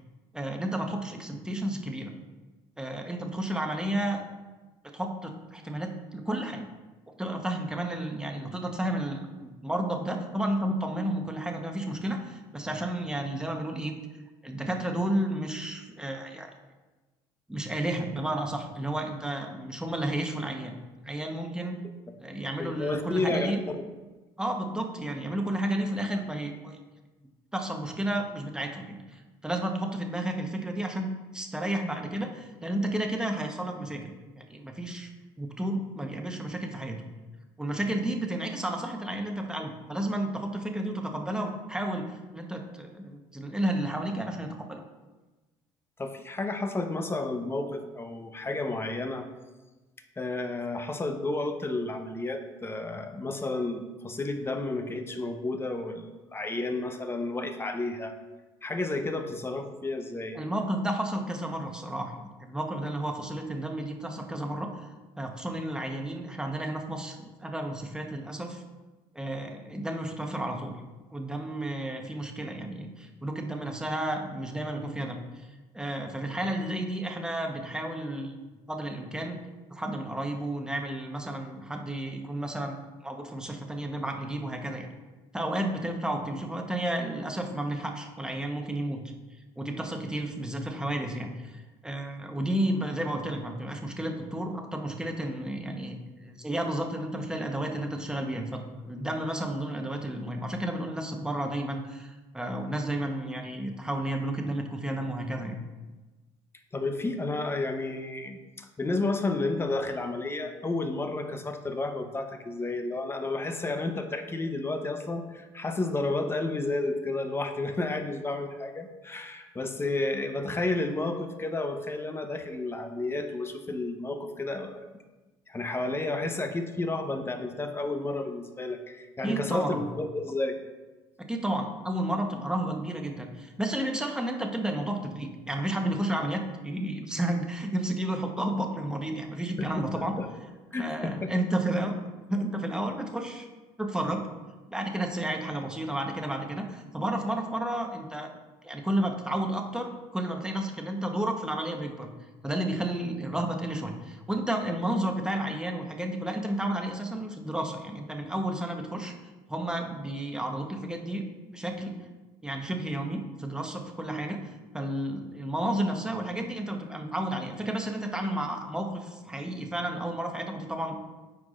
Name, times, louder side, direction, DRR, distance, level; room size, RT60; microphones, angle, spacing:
voice 1, 0.3-2.1 2.8-4.2 4.9-6.6 7.2-13.9 14.4-16.5 17.5-20.7 21.0-21.8 22.2-23.6 24.4-26.8 27.5-31.1 31.3-35.1 35.4-37.0 37.6-44.8 60.3-64.7 65.2-68.6 69.1-70.8 71.1-75.5 75.7-78.3 78.7-79.4 79.7-82.8 83.0-84.9 85.3-89.0 89.6-96.0 96.2-105.6 129.2-129.9 131.3-140.1 140.7-142.0 142.3-143.5 143.8-144.2 144.7-148.3 148.6-152.1 152.4-159.1 159.5-161.2 161.5-161.9 162.4-171.1, right 1 dB, 5° right, 2 dB, 1.0 m, -32 dB
voice 2, 22.6-23.8 46.0-49.3 50.2-58.1 58.6-60.4 106.7-124.8 125.5-130.5 139.6-139.8 140.2-140.3 140.7-141.3, left 2 dB, 20° left, 7 dB, 0.8 m, -31 dB
9.0 x 4.7 x 2.5 m, 1.2 s
supercardioid pair, 75°, 11 cm